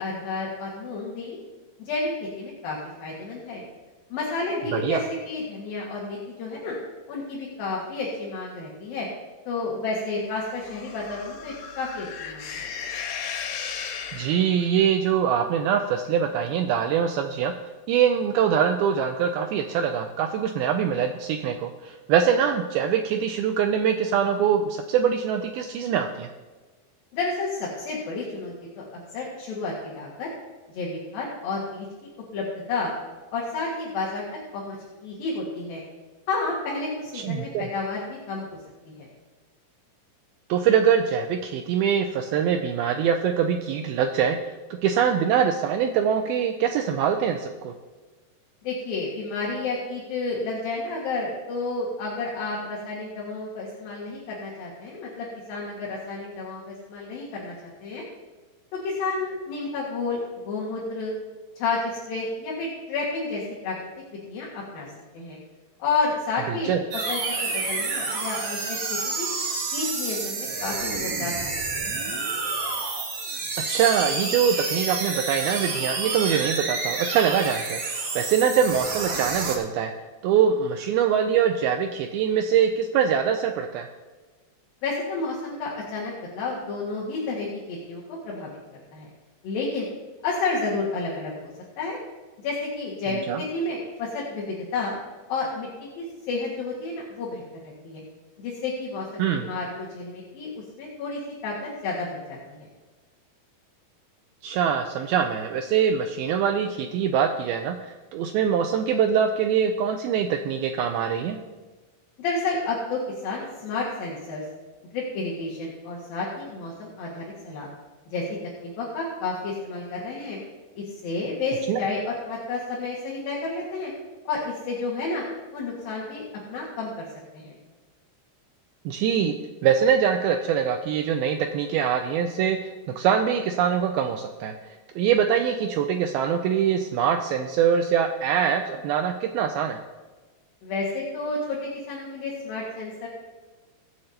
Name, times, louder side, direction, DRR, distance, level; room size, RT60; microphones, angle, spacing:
voice 1, 0.0-1.4 1.8-3.6 4.1-6.8 7.1-9.1 9.5-12.7 27.1-28.8 29.1-30.3 30.7-31.9 32.3-32.9 33.3-34.2 34.5-35.8 36.3-38.5 38.9-39.1 48.6-58.0 58.8-61.1 61.6-63.8 64.1-64.9 65.1-65.4 65.8-66.8 67.1-69.3 69.7-71.5 72.0-72.1 84.8-89.1 89.4-89.9 90.2-91.5 91.8-92.0 92.4-94.9 95.3-98.0 98.4-102.7 112.2-114.4 114.9-117.7 118.1-118.2 118.6-120.4 120.8-123.9 124.2-125.2 125.5-127.1 127.3-127.6 140.6-143.1, left 3 dB, 60° left, -4 dB, 3.3 m, -31 dB
sound 1, 10.4-14.7, left 7 dB, 85° left, 1.8 m, -35 dB
voice 2, 14.1-17.5 17.9-26.3 37.1-37.7 40.5-44.4 44.8-47.7 66.5-66.8 73.6-79.9 80.2-83.9 93.3-93.4 99.2-99.4 104.4-111.4 121.7-121.8 128.9-129.4 129.6-134.5 135.0-139.8, right 8 dB, 90° right, 5 dB, 2.1 m, -23 dB
sound 2, 66.9-79.6, right 3 dB, 50° right, 1.9 m, -29 dB
23.0 x 7.9 x 2.9 m, 1.3 s
omnidirectional pair, 5.0 m